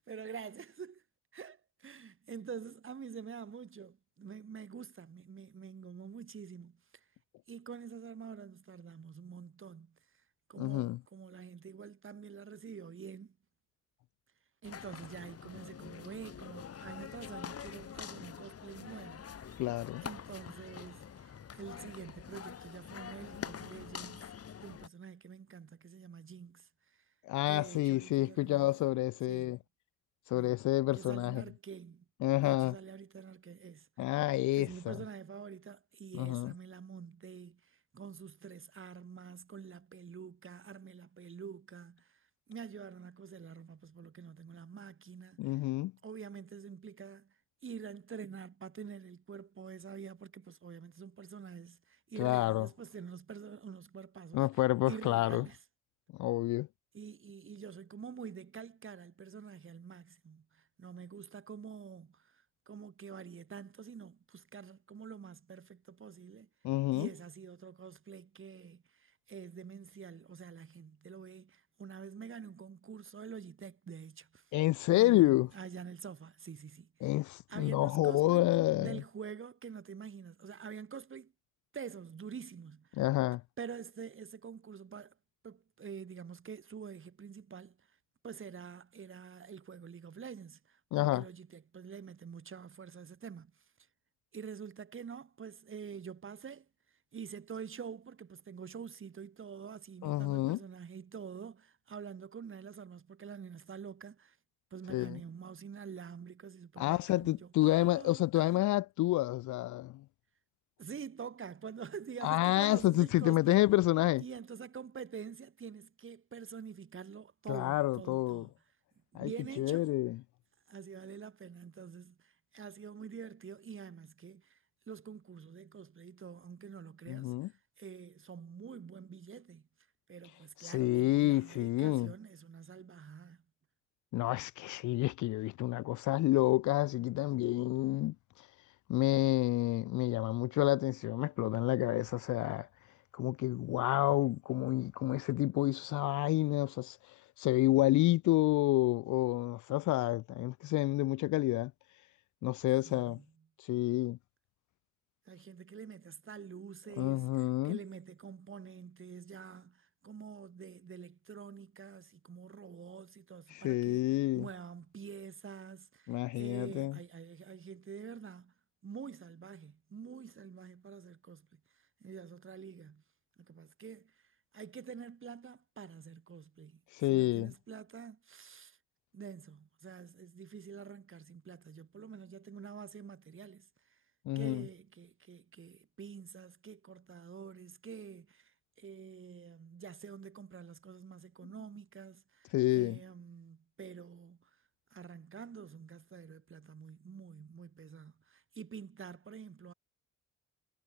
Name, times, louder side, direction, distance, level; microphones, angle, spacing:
voice 1, 0.1-1.0 1.3-7.0 7.5-10.0 10.5-13.4 14.6-19.6 20.0-24.3 24.6-27.0 27.5-28.7 29.3-29.6 30.3-30.5 30.9-32.0 32.4-33.9 34.5-45.6 46.0-47.3 47.6-55.6 56.9-66.5 66.9-74.5 74.9-77.2 77.5-78.4 78.8-81.3 81.7-83.0 83.6-85.1 85.4-87.9 88.2-93.5 94.3-96.7 97.1-104.4 104.7-108.2 108.5-108.6 110.8-113.6 114.2-118.5 119.1-119.9 120.7-124.6 124.9-129.6 130.1-133.4 152.8-153.2 155.2-164.1 164.3-168.5 168.8-173.0 173.4-176.8 177.1-178.8 179.1-184.0 184.3-194.5 194.9-199.7, right 7 dB, 45° right, 3.0 m, -47 dB
voice 2, 10.6-11.0 19.6-20.0 27.2-29.6 30.3-31.4 32.2-32.7 34.0-35.0 36.1-36.5 45.4-45.9 52.2-52.7 54.3-55.4 56.2-56.7 66.6-67.1 74.5-75.5 77.0-79.0 83.0-83.4 90.9-91.2 100.0-100.6 104.9-105.2 106.8-109.9 112.2-114.2 117.5-118.5 119.1-119.3 119.6-120.2 127.1-127.5 130.6-132.1 134.1-138.5 138.9-142.7 143.1-151.7 152.4-153.2 153.6-154.2 157.0-157.8 163.5-164.5 166.1-167.0 176.9-177.5 184.3-184.6 192.5-193.0, left 17 dB, 75° left, 0.6 m, -29 dB
sound 1, 14.6-24.9, left 8 dB, 50° left, 4.5 m, -46 dB
cardioid pair, 90°, 30 cm